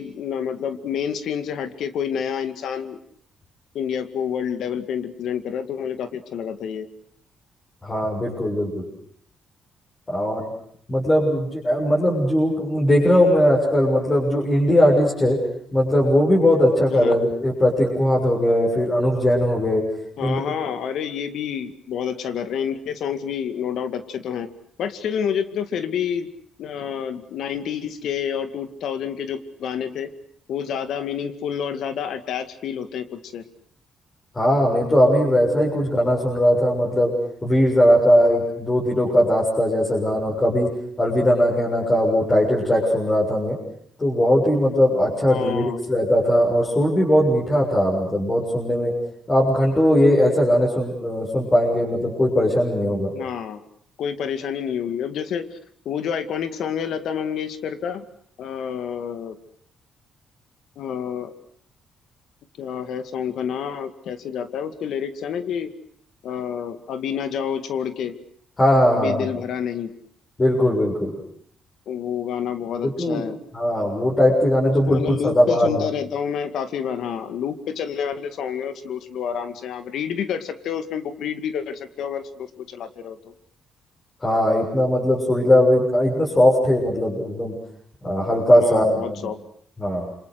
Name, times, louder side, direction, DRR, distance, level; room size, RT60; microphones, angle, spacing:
voice 1, 0.0-3.0 3.7-6.9 16.9-17.2 20.2-24.5 24.8-26.3 26.6-30.1 30.5-33.4 45.3-45.8 53.1-53.6 54.0-55.5 55.9-58.1 58.4-59.4 60.8-61.3 62.6-65.7 66.2-68.1 68.9-69.9 71.9-73.4 74.7-83.3 88.6-89.4, left 8 dB, 75° left, 10 dB, 2.2 m, -28 dB
voice 2, 7.8-8.8 10.1-10.5 10.9-15.4 15.7-19.8 20.2-20.5 34.3-37.1 37.4-40.7 41.0-43.6 44.0-48.9 49.3-53.1 68.6-69.2 70.4-71.1 72.8-73.2 73.5-75.9 84.2-87.5 88.0-89.3 89.8-90.1, equal, 20° left, -3 dB, 6.8 m, -19 dB
28.0 x 26.5 x 6.5 m, 0.63 s
cardioid pair, 120°, 0 cm